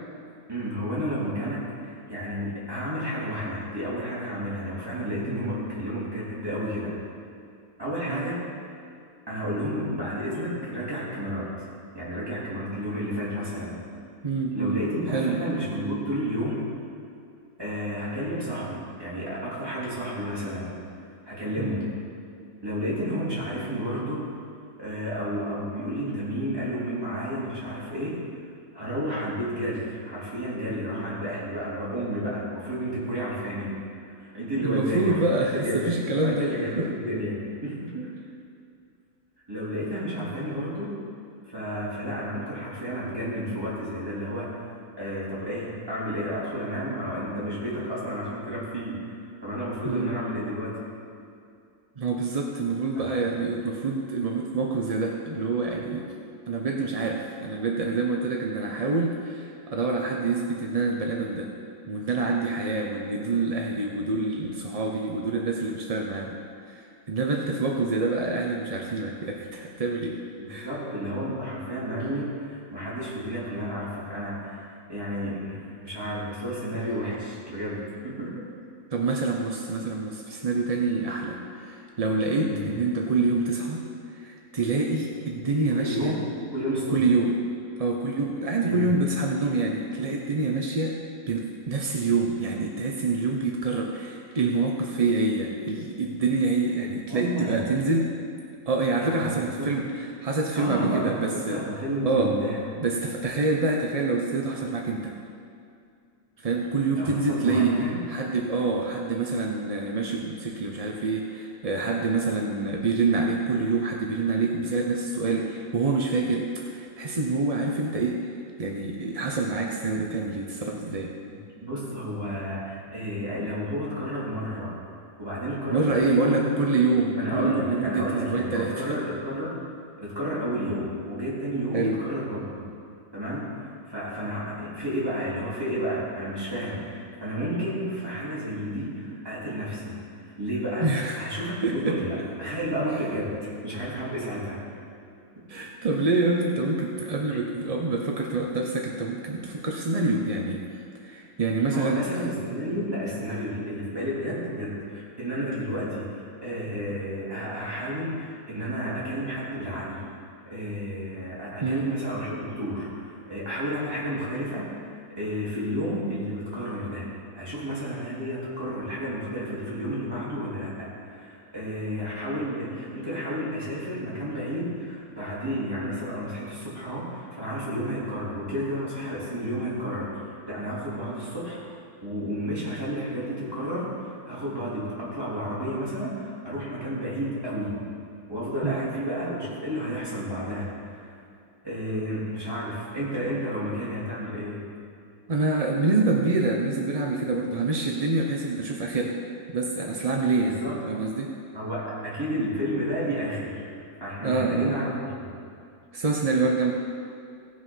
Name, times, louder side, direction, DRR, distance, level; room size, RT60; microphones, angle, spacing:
voice 1, 0.5-7.0 7.8-8.4 9.3-11.7 11.9-13.8 14.5-16.7 17.6-20.8 21.0-21.8 22.6-24.3 24.8-28.2 28.7-33.8 34.1-36.0 36.2-38.1 39.5-40.9 41.4-50.8 52.9-53.2 70.4-78.5 82.4-82.7 85.8-86.2 86.5-87.0 88.6-88.9 97.1-97.6 99.0-99.2 99.5-99.7 100.5-102.6 107.0-108.0 121.3-124.7 125.2-126.4 127.1-129.5 130.0-132.6 133.1-140.0 140.2-140.9 141.1-144.6 147.3-147.4 151.7-160.0 160.5-167.1 167.3-180.2 180.5-181.6 182.0-187.8 188.3-191.1 191.6-194.6 200.3-200.8 201.5-203.6 204.0-205.3, equal, 15° right, -9 dB, 3.5 m, -31 dB
voice 2, 14.2-14.8 15.1-15.4 21.6-21.8 34.6-36.5 36.7-36.9 40.2-40.3 49.9-50.1 52.0-56.1 56.5-61.5 61.9-66.4 66.7-70.2 70.5-70.7 78.9-83.8 84.1-86.1 86.9-87.4 87.8-91.0 91.3-98.1 98.7-101.7 102.0-102.4 102.8-105.1 106.4-107.7 108.1-118.3 118.6-121.1 125.7-129.0 131.7-132.0 140.8-142.0 145.5-150.6 151.0-152.0 161.6-161.9 188.6-188.8 195.3-199.2 199.5-200.6 200.9-201.4 204.2-204.8 205.9-206.7, right 3 dB, 40° right, 1 dB, 0.5 m, -26 dB
16.5 x 6.3 x 5.5 m, 2.4 s
omnidirectional pair, 1.7 m